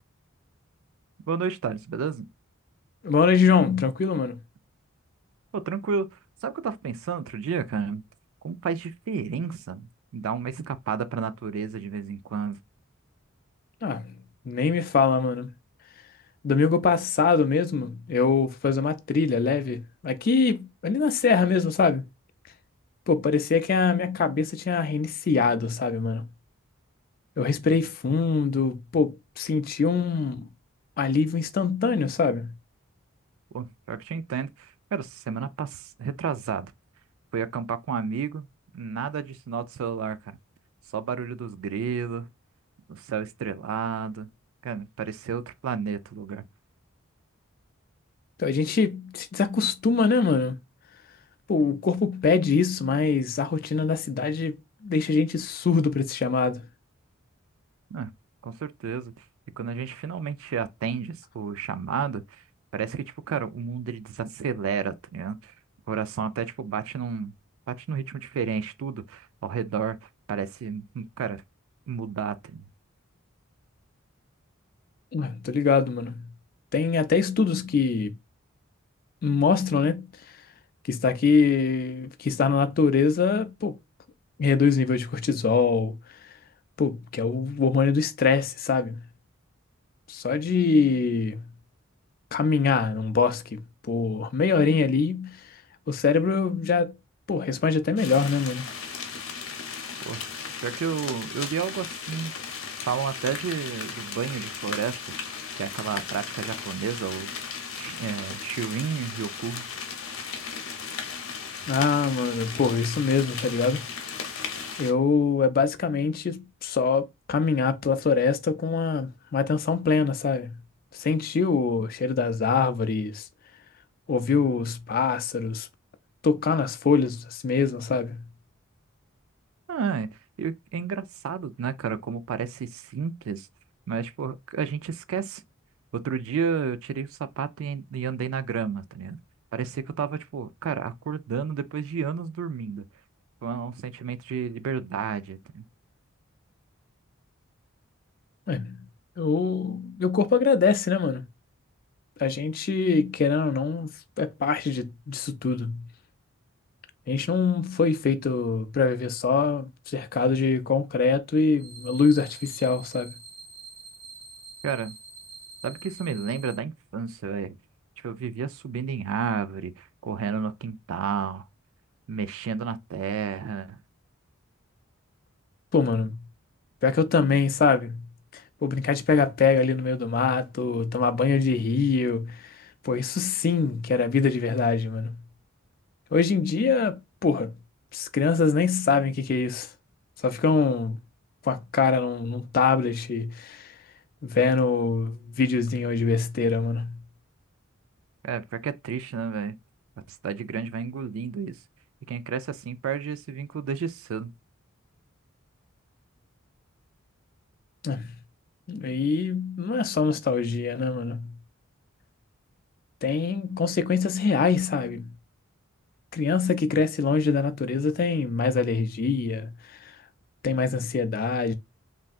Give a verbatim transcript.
Boa noite, Thales, beleza? Boa noite, João. Tranquilo, mano? Pô, tranquilo. Sabe o que eu tava pensando outro dia, cara? Como faz diferença dar uma escapada pra natureza de vez em quando? Ah, nem me fala, mano. Domingo passado mesmo, eu fui fazer uma trilha leve. Aqui, ali na serra mesmo, sabe? Pô, parecia que a minha cabeça tinha reiniciado, sabe, mano? Eu respirei fundo, pô, senti um alívio instantâneo, sabe? Pô, pior que eu te entendo. Cara, semana passada, retrasada, fui acampar com um amigo, nada de sinal do celular, cara. Só barulho dos grilos, o céu estrelado. Cara, parecia outro planeta o lugar. Então a gente se desacostuma, né, mano? Pô, o corpo pede isso, mas a rotina da cidade deixa a gente surdo pra esse chamado. Ah, com certeza. E quando a gente finalmente atende esse- o chamado, parece que, tipo, cara, o mundo ele desacelera, tá ligado? O coração até, tipo, bate num, bate num ritmo diferente, tudo ao redor parece, hum, cara, mudar, tá ligado? Ah, tô ligado, mano. Tem até estudos que mostram, né? Que está aqui, que está na natureza, pô, reduz o nível de cortisol, pô, que é o hormônio do estresse, sabe? Só de caminhar num bosque por meia horinha ali, o cérebro já, pô, responde até melhor, né, mano? Pô, pior que eu, eu vi algo assim, falam até de, do banho de floresta, que é aquela prática japonesa, o é, Shirin-Ryoku. Ah, mano, pô, isso mesmo, tá ligado? Eu é basicamente só caminhar pela floresta com uma, uma atenção plena, sabe? Sentir o cheiro das árvores, ouvir os pássaros, tocar nas folhas assim mesmo, sabe? Ah, e é engraçado, né, cara, como parece simples, mas, tipo, a gente esquece. Outro dia eu tirei o sapato e e andei na grama, tá ligado? Parecia que eu tava, tipo, cara, acordando depois de anos dormindo. Foi um sentimento de liberdade, tá ligado? É. O meu corpo agradece, né, mano? A gente, querendo ou não, é parte de- disso tudo. A gente não foi feito pra viver só cercado de concreto e luz artificial, sabe? Cara, sabe que isso me lembra da infância, velho? Tipo, eu vivia subindo em árvore, correndo no quintal, mexendo na terra. Pô, mano, pior que eu também, sabe? Pô, brincar de pega-pega ali no meio do mato, tomar banho de rio. Pô, isso sim que era vida de verdade, mano. Hoje em dia, porra, as crianças nem sabem o que que é isso. Só ficam com a cara num, num tablet, vendo videozinho de besteira, mano. Cara, pior que é triste, né, velho? A cidade grande vai engolindo isso. E quem cresce assim perde esse vínculo desde cedo. E não é só nostalgia, né, mano? Tem consequências reais, sabe? Criança que cresce longe da natureza tem mais alergia, tem mais ansiedade,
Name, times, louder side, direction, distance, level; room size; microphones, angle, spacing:
voice 1, 1.3-2.3 5.5-8.0 8.4-9.9 10.1-12.6 33.5-36.7 37.3-38.5 38.7-40.4 40.9-42.3 42.9-44.3 44.6-46.4 57.9-58.1 58.4-59.1 59.6-62.2 62.7-65.5 65.9-67.3 67.7-70.0 70.3-71.4 71.9-72.7 100.1-100.2 100.6-102.3 102.9-105.2 105.6-107.3 107.8-109.7 129.7-130.1 130.4-133.5 133.9-135.4 135.9-139.2 139.5-142.9 143.4-145.6 164.6-165.0 165.6-167.6 168.0-171.4 172.1-173.8 198.2-199.6 200.2-201.6 202.1-204.3, right 6 dB, 85° right, 0.3 m, -31 dB
voice 2, 3.0-4.4 13.8-14.2 14.5-15.5 16.4-22.0 23.1-26.3 27.4-30.5 31.0-32.5 48.4-50.6 51.5-54.6 54.8-56.6 75.1-76.3 76.7-78.1 79.2-80.1 80.9-83.8 84.4-86.0 86.8-89.0 90.1-91.5 92.3-93.6 93.9-95.4 95.9-97.0 97.3-98.7 111.7-113.9 114.8-120.6 121.0-123.2 124.1-125.7 126.2-128.3 148.5-148.8 149.2-151.2 152.2-153.9 154.2-155.9 157.1-163.1 175.7-176.2 176.8-178.1 178.3-182.5 182.8-185.2 186.1-187.5 187.9-189.7 190.2-191.0 191.4-193.7 194.2-197.0 207.8-208.1 208.7-211.4 213.0-215.1 216.1-219.5 220.4-221.5, left 5 dB, 45° left, 0.3 m, -24 dB
sound 1, 98.0-114.9, left 6 dB, 80° left, 0.7 m, -36 dB
sound 2, 161.6-166.6, right 4 dB, 10° right, 0.5 m, -45 dB
3.3 x 2.6 x 2.3 m
head